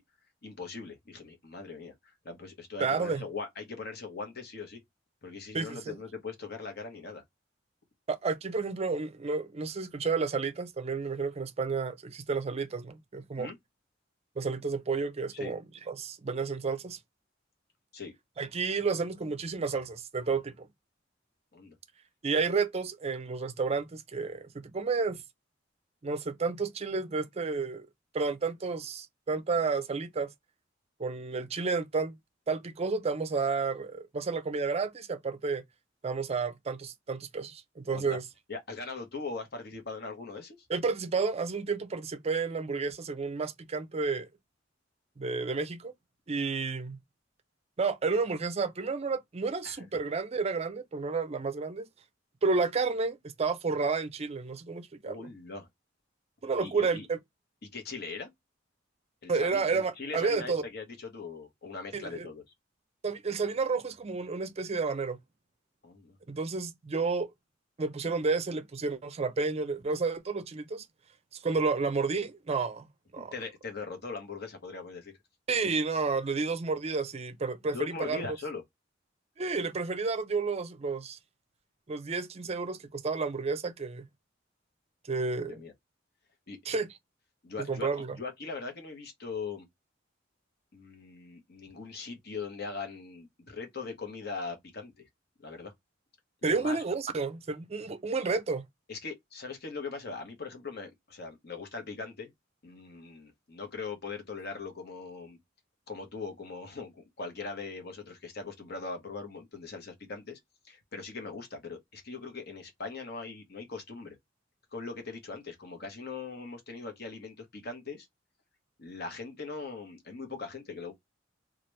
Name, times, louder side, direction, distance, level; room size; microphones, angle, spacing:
voice 1, 0.4-4.8 5.2-7.2 13.4-13.6 15.3-15.5 17.9-18.1 21.5-21.7 37.9-38.2 38.5-40.6 49.6-49.8 55.0-55.7 56.6-57.0 57.6-58.3 59.2-62.4 65.8-66.2 73.2-75.1 77.7-78.6 85.4-85.7 86.5-86.6 87.4-87.9 88.2-89.7 90.7-95.1 95.4-95.7 96.4-96.8 98.2-98.3 98.9-102.3 102.6-105.4 105.9-110.4 110.7-114.2 114.7-118.1 118.8-120.9, left 4 dB, 55° left, 1.0 m, -40 dB
voice 2, 2.8-3.2 5.5-5.9 8.1-13.5 14.4-15.6 15.9-17.0 18.4-20.7 22.2-25.2 26.0-27.9 28.1-30.3 31.0-32.2 32.5-35.6 36.0-38.2 40.7-44.3 45.2-45.9 46.3-47.0 47.8-51.9 52.4-55.3 56.4-57.2 59.3-60.6 61.9-62.3 63.0-65.2 66.3-67.3 67.8-70.8 71.3-72.9 73.1-73.3 75.5-78.2 79.4-81.2 81.9-84.1 85.1-85.6 86.7-86.9 87.7-88.2 96.4-98.6, right 4 dB, 35° right, 0.5 m, -31 dB
2.9 x 2.4 x 3.1 m
head